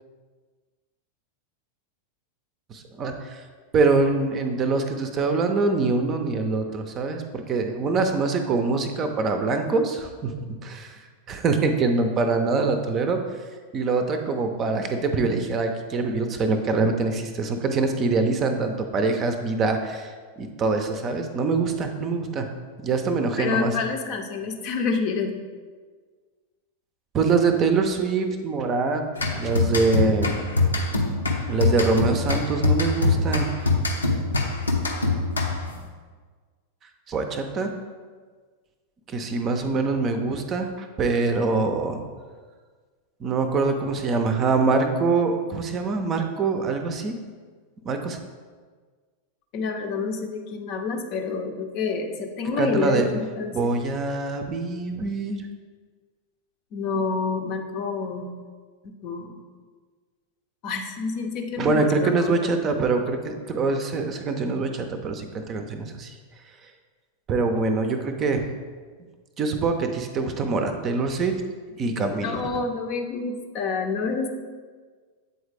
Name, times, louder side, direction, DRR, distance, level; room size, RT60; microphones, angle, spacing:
voice 1, 2.7-3.4 3.7-10.3 10.6-10.9 11.3-13.2 13.7-20.1 20.4-22.5 22.8-23.7 27.1-29.0 29.3-30.4 31.4-33.5 37.1-37.7 39.1-42.0 43.2-47.2 47.9-48.2 52.6-53.1 53.5-55.4 61.6-66.1 67.3-68.5 69.4-71.3 71.7-72.4, right 4 dB, 30° right, 6 dB, 0.6 m, -24 dB
voice 2, 23.4-25.3 49.5-53.8 56.7-58.3 58.8-59.3 60.6-62.6 72.2-74.3, left 4 dB, 40° left, 4 dB, 0.6 m, -28 dB
sound 1, 29.2-35.8, left 3 dB, 75° left, 0.7 m, -24 dB
7.9 x 3.9 x 3.3 m, 1.5 s
figure-of-eight pair, 90°, 0 cm